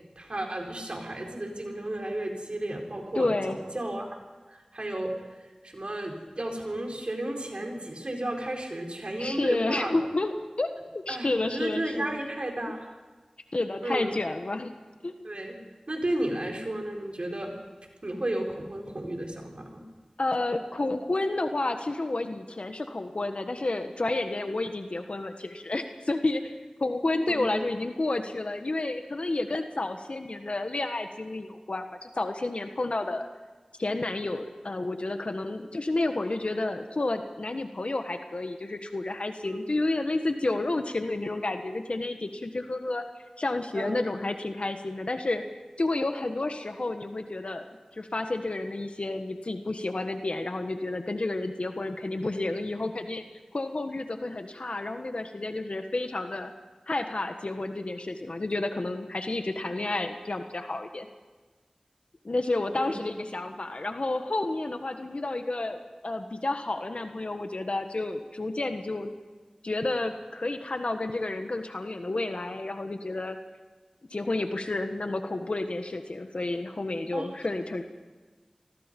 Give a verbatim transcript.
他小孩子的竞争越来越激烈，包括早对。教啊，还有什么要从学龄前几岁就要开始全英对是，话了。是哎，我的，觉得是的，是的，这个压力太大。是的，太嗯，卷了。对。那对你来说呢？你觉得你会有恐婚恐育的想法吗？呃，恐婚的话，其实我以前是恐婚的，但是转眼间我已经结婚了，其实，所以恐婚对我来说已经过去了。因为可能也跟早些年的恋爱经历有关吧，就早些年碰到的前男友，呃，我觉得可能就是那会儿就觉得做男女朋友还可以，就是处着还行，就有点类似酒肉情侣那种感觉，就天天一起吃吃喝喝，上学那种还挺开心的。但是就会有很多时候你会觉得，就发现这个人的一些你自己不喜欢的点，然后你就觉得跟这个人结婚肯定不行，以后肯定婚后日子会很差。然后那段时间就是非常的害怕结婚这件事情嘛，就觉得可能还是一直谈恋爱这样比较好一点。那是我当时的一个想法，然后后面的话就遇到一个呃比较好的男朋友，我觉得就逐渐你就觉得可以看到跟这个人更长远的未来，然后就觉得结婚也不是那么恐怖的一件事情，所以后面也就哦，顺理成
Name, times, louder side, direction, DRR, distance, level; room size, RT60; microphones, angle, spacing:
voice 1, 0.2-4.1 4.5-5.4 5.6-10.0 11.1-12.8 13.8-14.1 15.2-15.6 15.9-17.5 18.0-19.8 27.3-27.7 39.5-39.6 43.7-44.0 62.8-63.0 77.1-77.3, right 1 dB, 60° right, 2 dB, 4.3 m, -33 dB
voice 2, 3.1-3.6 9.2-10.3 10.6-10.7 10.9-12.2 13.5-14.7 15.0-15.1 20.2-26.5 26.8-33.3 33.8-43.0 43.4-45.4 45.8-47.7 48.0-53.2 53.5-56.5 56.9-61.1 62.2-69.1 69.6-73.4 74.1-77.8, left 2 dB, 70° left, 6 dB, 1.4 m, -30 dB
28.0 x 20.0 x 5.3 m, 1.3 s
wide cardioid pair, 40°, 2 cm